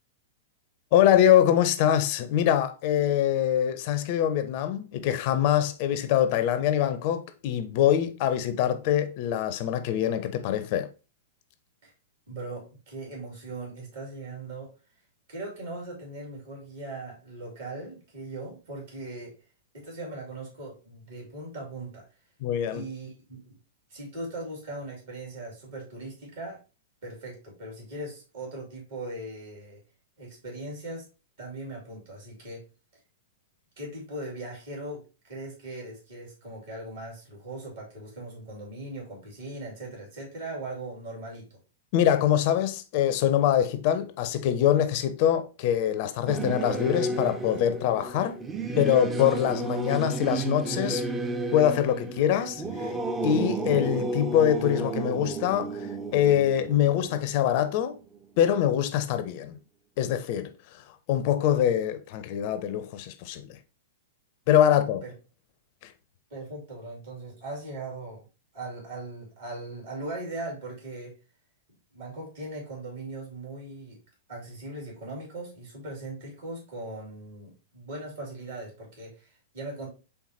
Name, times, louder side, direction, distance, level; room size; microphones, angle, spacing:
voice 1, 0.9-10.9 22.4-22.8 41.9-48.4 48.8-51.0 51.5-52.9 53.2-58.0 58.4-59.6 60.0-60.5 61.1-63.6 64.5-65.0, left 10 dB, 45° left, 0.5 m, -24 dB
voice 2, 12.3-14.7 15.3-19.3 19.7-22.1 22.7-23.6 23.9-26.6 27.0-29.8 30.2-31.1 31.4-32.7 33.8-41.6 65.0-65.1 66.3-68.3 68.5-71.1 71.9-74.0 74.3-79.9, right 2 dB, 60° right, 2.6 m, -39 dB
Singing / Musical instrument, 46.3-58.1, right 2 dB, 15° right, 0.5 m, -32 dB
4.6 x 3.4 x 2.8 m
figure-of-eight pair, 100°, 0 cm